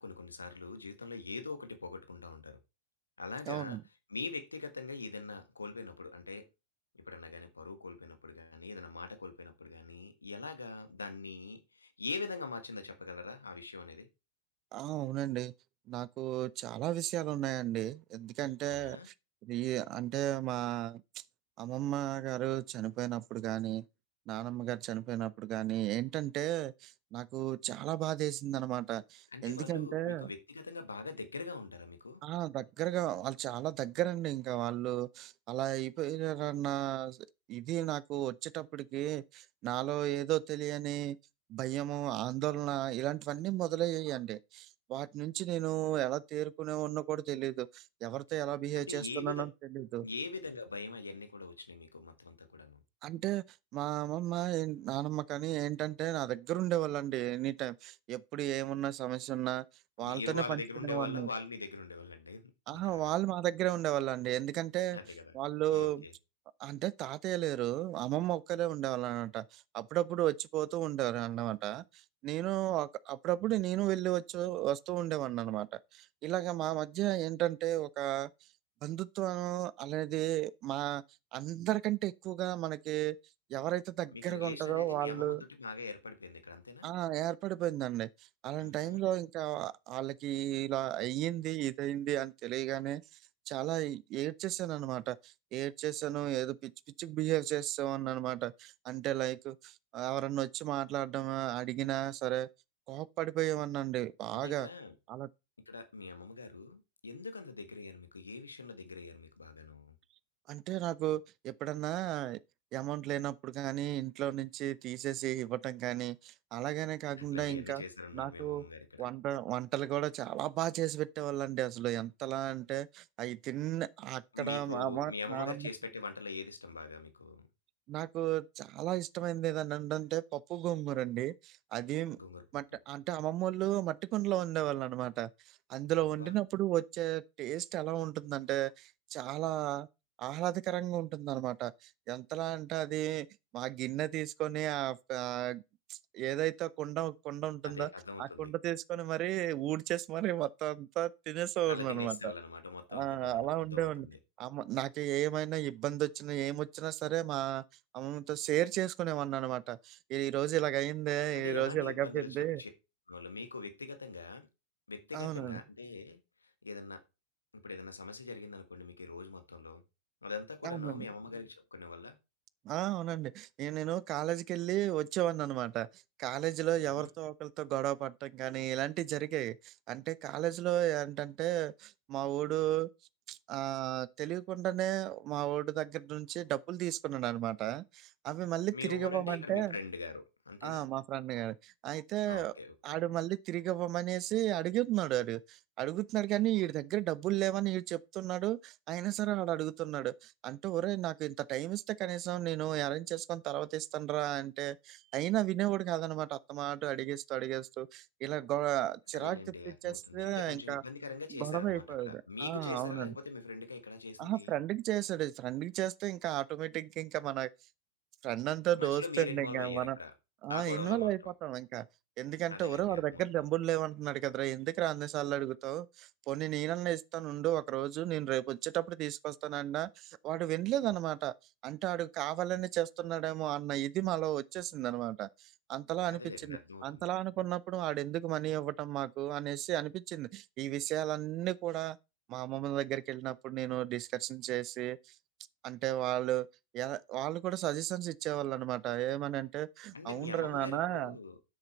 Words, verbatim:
కొన్ని కొన్ని సార్లు జీవితంలో ఏదో ఒకటి పోగొట్టుకుంటా ఉంటారు. అలాగా అవును. మీ వ్యక్తిగతంగా ఏదన్నా కోల్పోయినప్పుడు అంటే ఎప్పుడన్నా గాని పరువు కోల్పోయినప్పుడు గాని, ఏదైనా మాట కోల్పోయినప్పుడు గాని, ఎలాగా దాన్ని ఏ విధంగా మార్చిందో చెప్పగలరా ఆ విషయం అనేది? ఆ! అవునండి. నాకు చాలా విషయాలున్నాయండి. ఎందుకంటే, అవునా? ఈ అంటే మా అమ్మమ్మ గారు చనిపోయినప్పుడు గానీ, నానమ్మ గారు చనిపోయినప్పుడు గానీ, ఏంటంటే నాకు చాలా బాధేసిందనమాట. అంటే వాళ్ళు ఎందుకంటే మీకు వ్యక్తిగతంగా బాగా దగ్గరగా ఉంటారా మీకు? ఆ! దగ్గరగా వాళ్ళు చాలా దగ్గరండి ఇంక. వాళ్ళు అలా అయిపోయారన్న స్ ఇది నాకు వచ్చేటప్పటికి నాలో ఏదో తెలియని భయము, ఆందోళన ఇలాంటివన్నీ మొదలయ్యాయండి. వాటి నుంచి నేను ఎలా తేరుకునేవాడినో కూడా తెలీదు. ఎవరితో ఎలా బిహేవ్ అంటే ఏ చేస్తున్నానో విధంగా తెలీదు. ఏ విధంగా భయం అయన్నీ కూడా వచ్చినాయి మీకు మొత్తం అంతా కూడాను? అంటే మా అమ్మమ్మ, ఏన్ నానమ్మ కానీ ఏంటంటే నా దగ్గరుండేవాళ్ళండి ఎనీ టైమ్. ఎప్పుడు ఏమున్నా సమస్యున్నా మీరు వాళ్ళతోనే వాళ్ళ దగ్గర ఉండేవాళ్ళా? పంచుకునేవాడిని. వాళ్ళు మీ దగ్గర ఉండేవాళ్ళండి? అహా! వాళ్ళు మా దగ్గరే ఉండేవాళ్ళండి. ఎందుకంటే, అదే గదా! వాళ్ళు ఓకే. అంటే తాతయ్య లేరు. అమ్మమ్మ ఒక్కరే ఉండేవాళ్ళనమాట. అప్పుడప్పుడు వచ్చి పోతూ ఉండేవారనమాట. నేను ఒక అప్పుడప్పుడు నేను వెళ్ళి వచ్చు వస్తూ ఉండేవాడిననమాట. ఇలాగ మా మధ్య ఏంటంటే, ఒక బంధుత్వం అనేది మా అందరికంటే ఎక్కువగా మనకి ఎవరైతే మీకు దగ్గరగా రిలేషన్ ఉంటారో అనేది మీ వాళ్ళు అమ్మమ్మతోటి బాగా ఏర్పడిపోయింది ఇక్కడ అంతేనా? ఆ! ఏర్పడిపోయిందండి. అలాంటి హుహు. టైంలో ఇంకా ఆళ్ళకి ఇలా అయ్యింది, ఇదయింది అని తెలియగానే చాలా ఏడ్చేసాననమాట. ఏడ్చేసాను. ఏదో పిచ్చి పిచ్చిగా బిహేవ్ చేసేవాడిననమాట. అంటే లైక్ ఎవరన్నొచ్చి మాట్లాడడం అడిగినా సరే కోప్పడిపోయేవాడినండి బాగా. ఇక్కడ, అలా ఇక్కడ మీ అమ్మమ్మ గారు ఎందుకంత దగ్గరయ్యారు మీకు? ఏ విషయంలో దగ్గరయ్యారు మీకు బాగాను? అంటే నాకు ఎప్పుడన్నా అమౌంట్ లేనప్పుడు కానీ, ఇంట్లో నుంచి తీసేసి ఇవ్వటం కానీ, అలాగనే కాకుండా అసలెన్ని ఇంకా చేశారనమాట మీ నాకు అమ్మమ్మ గారిక్కడ? వంట వంటలు కూడా చాలా బా చేసి పెట్టేవాళ్ళండి అసలు. ఎంతలా అంటే అయి తిన్న అక్కడ మీకు మా అమ్మ, మీ అమ్మమ్మ గారు నానమ్మ చేసి పెట్టే వంటల్లో ఏదిష్టం బాగా మీకు? నాకు చాలా ఇష్టమైనది ఏదనంటే పప్పు గోంగూరండి. అది గోంగూర మట్ పప్పు. అంటే అమ్మమ్మోళ్ళు మట్టి కుండలో వండేవాళ్ళనమాట. అందులో అబ్బా! వండినప్పుడు వచ్చే టేస్ట్ ఎలా ఉంటుందంటే, చాలా ఆహ్లాదకరంగా ఉంటుందనమాట. ఎంతలా అంటే అది మా గిన్నె తీసుకొని ఆహ్, ఆహ్, ఏదైతే కుండ కుండ అదే ఉంటుందో, ఆ అర్థమవుతుంది. కుండ తీసుకొని మరీ ఊడ్చేసి మరి మొత్తం అంతా అలా తినేసేవాడిననమాట. తినేసేవాళ్ళనమాట మొత్తం ఆ! అంతా కూడాను. అలా ఉండేవాడిని. అర్థమవుతుంది. అమ్మ నాకు ఏమైనా ఇబ్బందొచ్చినా, ఏమొచ్చినా సరే మా అమ్మమ్మతో షేర్ చేసుకునేవాడిననమాట. ఈరోజు ఇలాగయిందే, అంటే ఈరోజు ఎలాంటి ఇబ్బందులొచ్చినా ఇలాగవ్వింది. షేర్ మీకు వ్యక్తిగతంగా, వ్యక్తిగతంగా అవునండి. అంటే ఏదన్నా ఇప్పుడేదన్నా సమస్య జరిగిందనుకోండి మీకు ఈ రోజు మొత్తంలో, అదంతా కూడాను మీ అవునండి. అమ్మమ్మ గారికి చెప్పుకునేవాళ్ళా? ఆ! అవునండి. ఇగ నేను కాలేజికెళ్ళి వచ్చేవాడిననమాట. కాలేజీలో హుహు. ఎవరితో ఒకళ్ళతో గొడవ పడటం కానీ, ఇలాంటివి జరిగాయి. అంటే కాలేజీలో ఏంటంటే, మా వోడు ఆహ్, తెలియకుండానే మా వోడి దగ్గర నుంచి డబ్బులు తీసుకున్నాడనమాట. అవి మళ్ళీ మీ వోడంటే ఇక్కడ తిరిగివ్వమంటే మీ ఫ్రెండ్ గారు. ఆ! అంతేనా? మా ఫ్రెండ్ గాడు. అయితే ఆ! ఓకే. ఓకే. ఆడు మళ్ళీ తిరిగివ్వమనేసి అడుగుతున్నాడు ఆడు. అడుగుతున్నాడు కానీ ఈడి దగ్గర డబ్బులు లేవని ఈడు చెప్తున్నాడు. అయినా సరే ఆడు అడుగుతున్నాడు. అంటే ఒరేయ్! నాకు ఇంత టైమ్ ఇస్తే కనీసం నేను అరేంజ్ చేసుకొని తర్వాత ఇస్తానురా అంటే, అయినా వినేవాడు కాదనమాట. అత్తమాటు అడిగేస్తూ, అడిగేస్తూ ఇలా గొ చిరాకు అర్థమైంది. తెప్పిచ్చేస్తే అర్థమవుతుంది. అంటే కొంచెం ఇంకా ఇబ్బందికరంగా చేశారనమాట ఇక్కడ. గొడవయిపోయేది. ఆ! మీకు చేసారా? అవునండి. లేకపోతే మీ ఫ్రెండ్‌కా ఇక్కడ అహా! చేసింది? ఫ్రెండ్‌కి చేసాడు. ఫ్రెండ్‌కి చేస్తే ఇంకా ఆటోమేటిక్‌గా ఇంకా మన ఫ్రెండంటే మధ్యలో దోస్త్ మీరు అండి ఇంగ ఇన్వాల్వ్ మనం అయ్యారిక్కడ. ఆ! ఆ గొడవలో ఇన్వాల్వ్ మాత్రం. అయిపోతాం ఇంకా. ఎందుకంటే, ఒరేయ్! అదేలెండి వాడి దగ్గర అర్థమైంది. డబ్బులు లేవంటున్నాడు కదరా! ఎందుకురా అన్ని సార్లు అడుగుతావు? పోనీ నేనన్నా ఇస్తానుండు ఒకరోజు. నేను రేపొచ్చేటప్పుడు తీసుకొస్తానన్నా, వాడు వినలేదనమాట. అంటే ఆడు కావాలనే చేస్తున్నాడేమో అన్న ఇది మాలో వచ్చేసిందనమాట. అంతలా అదేలెండి అనిపిచ్చింది. అర్థమవుతుంది. అంతలా అనుకున్నప్పుడు ఆడెందుకు మనీ ఇవ్వటం మాకు అనేసి అనిపిచ్చింది. ఈ విషయాలన్నీ కూడా మా అమ్మమ్మ దగ్గరికెళ్ళినప్పుడు నేను డిస్కషన్ చేసి అంటే వాళ్ళు యా వాళ్ళు కూడా సజెషన్స్ ఇచ్చేవాళ్ళనమాట. ఏమనంటే, అంటే మీ "అవునురా అమ్మమ్మ నాన్న." గారు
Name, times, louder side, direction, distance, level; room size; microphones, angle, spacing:
voice 1, 0.0-2.6 3.2-3.8 4.1-6.4 7.0-14.1 18.7-19.1 29.3-32.2 48.7-49.4 50.0-52.8 60.0-63.1 64.9-65.3 65.7-66.1 84.1-86.9 88.6-89.0 104.3-104.9 105.7-109.9 117.2-119.0 124.3-127.5 132.2-132.4 136.2-136.3 147.6-148.5 151.7-154.2 161.3-162.7 163.1-164.5 164.9-166.2 166.6-167.0 167.5-169.8 170.2-172.2 176.7-177.1 188.7-190.8 192.3-192.7 209.1-214.5 218.8-220.1 220.5-221.1 222.5-223.2 236.1-237.1 249.9-251.4, left 4 dB, 75° left, 1.5 m, -43 dB
voice 2, 3.5-3.8 14.7-15.5 15.9-19.1 19.4-21.0 21.6-23.8 24.3-30.3 32.2-37.2 37.5-41.2 41.5-50.1 53.0-53.4 53.7-59.6 60.0-61.3 62.7-65.0 65.3-66.0 66.6-71.8 72.2-78.3 78.8-81.0 81.3-83.2 83.5-85.4 86.8-88.1 88.4-93.0 93.5-96.7 97.0-102.5 102.9-104.7 105.1-105.3 110.5-112.4 112.7-117.8 118.1-118.6 119.0-125.7 127.9-132.2 132.5-135.3 135.7-139.9 140.2-143.3 143.5-145.6 145.9-147.9 148.2-152.3 152.9-154.1 154.4-157.6 157.9-162.6 165.1-165.6 170.6-171.1 172.7-175.9 176.2-182.9 183.3-189.8 190.6-192.5 192.8-210.8 211.3-213.1 214.2-217.5 218.2-220.0 220.4-221.9 222.2-231.3 231.6-235.3 235.7-242.0 242.3-245.0 245.6-246.5 246.7-251.2, right 14 dB, 35° right, 0.5 m, -34 dB
12.0 x 6.8 x 4.3 m
figure-of-eight pair, 90°, 0 cm